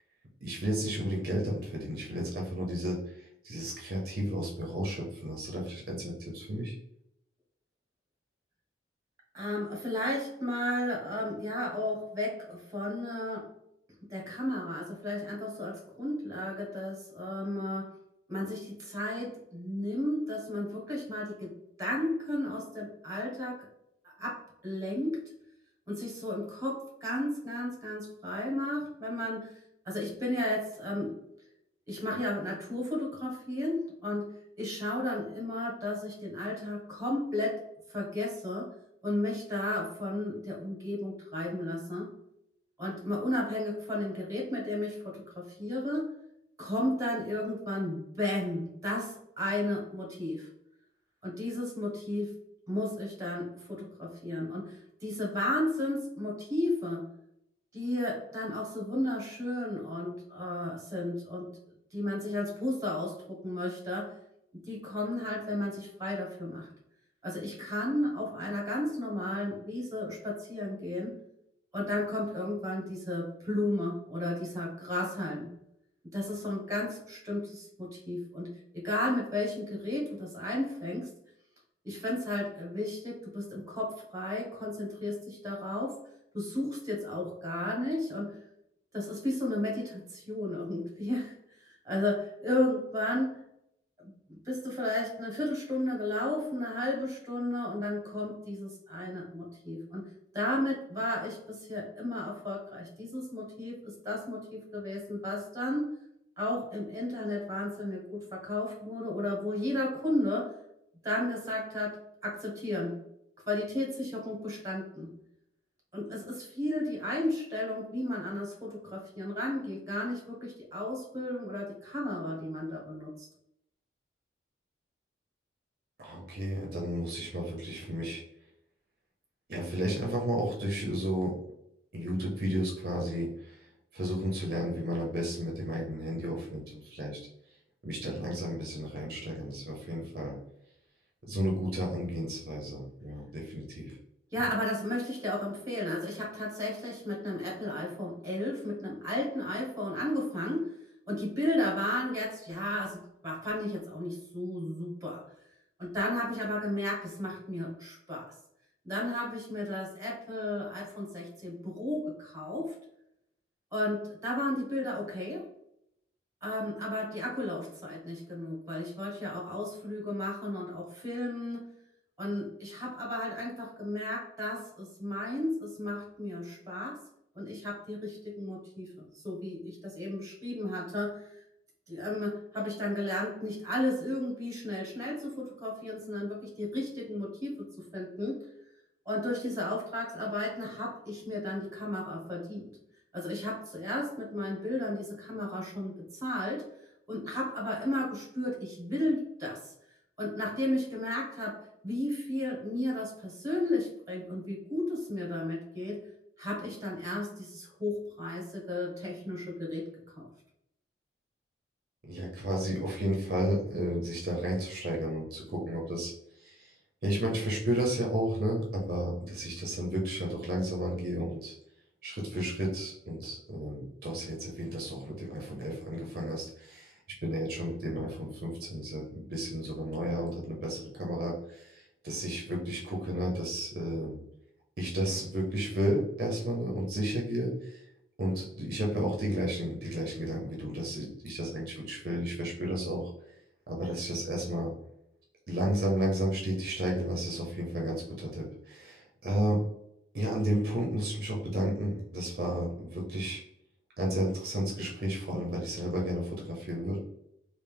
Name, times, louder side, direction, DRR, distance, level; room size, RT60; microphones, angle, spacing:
voice 1, 0.4-6.8 126.0-128.2 129.5-131.3 131.9-137.2 137.8-140.3 141.3-144.0 212.0-216.1 216.4-216.7 217.0-221.5 222.0-234.2 234.8-237.8 238.2-243.1 243.7-244.7 245.5-249.6 250.1-253.4 254.0-257.0, equal, 55° right, -1 dB, 0.6 m, -33 dB
voice 2, 9.3-13.5 14.1-17.9 18.3-23.7 24.0-25.2 25.9-29.5 29.8-31.2 31.9-34.3 34.6-38.7 39.0-42.1 42.8-46.1 46.6-50.5 51.2-52.3 52.7-57.1 57.7-61.5 61.9-64.1 64.7-66.7 67.2-71.2 71.7-75.5 76.1-78.5 78.7-81.1 81.8-86.0 86.3-88.4 88.9-91.4 91.6-93.4 94.0-100.0 100.3-105.9 106.4-110.6 111.0-113.0 113.5-115.1 115.9-123.3 144.3-150.8 151.1-155.2 155.8-158.3 158.8-162.7 163.7-165.5 166.4-171.6 172.2-177.0 177.3-181.4 181.9-187.6 187.9-188.5 189.1-192.7 193.1-195.9 196.2-196.6 197.1-199.7 200.2-206.0 206.4-209.9 210.2-210.3, left 1 dB, 20° right, -1 dB, 1.0 m, -34 dB
3.3 x 2.5 x 3.4 m, 0.76 s
head